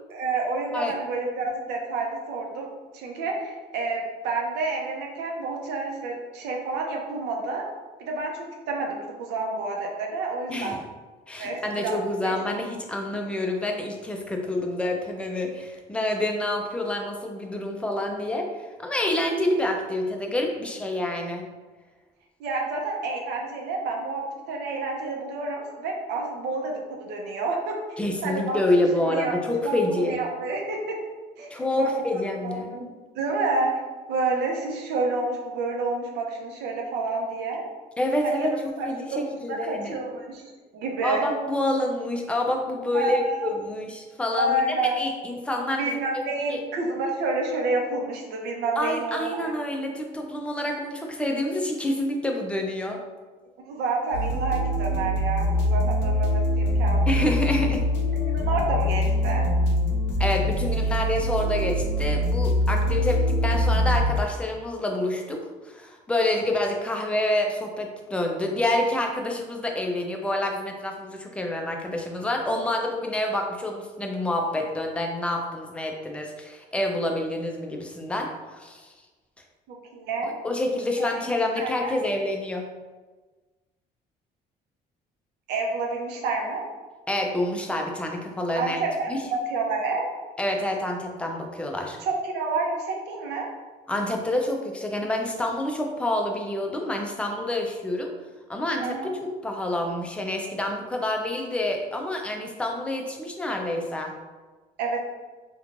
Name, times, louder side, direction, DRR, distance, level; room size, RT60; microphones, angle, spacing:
voice 1, 0.1-2.7 2.9-7.7 8.0-10.8 11.3-12.3 22.4-27.7 28.2-28.6 28.9-29.4 29.6-30.9 31.4-32.9 33.1-33.7 34.1-37.6 38.2-38.5 38.8-39.2 39.5-40.4 40.7-41.3 42.9-43.5 44.4-45.0 45.8-49.5 53.6-57.2 58.3-59.5 79.7-80.4 81.0-81.1 81.6-82.0 85.5-86.6 88.5-90.0 92.1-93.5 98.8-99.1 104.8-105.0, right 3 dB, 85° right, 0 dB, 0.6 m, -29 dB
voice 2, 10.5-10.8 11.3-21.5 28.0-30.2 31.5-32.7 38.0-40.0 41.0-46.0 46.5-46.6 48.8-53.0 57.1-57.8 60.2-78.9 80.4-82.7 87.1-89.2 90.4-92.0 93.9-98.1 98.5-104.1, left 1 dB, 5° left, 1 dB, 0.4 m, -28 dB
sound 1, 54.1-64.2, left 1 dB, 80° left, 0.5 m, -24 dB
3.0 x 2.2 x 2.5 m, 1.3 s
cardioid pair, 110°, 17 cm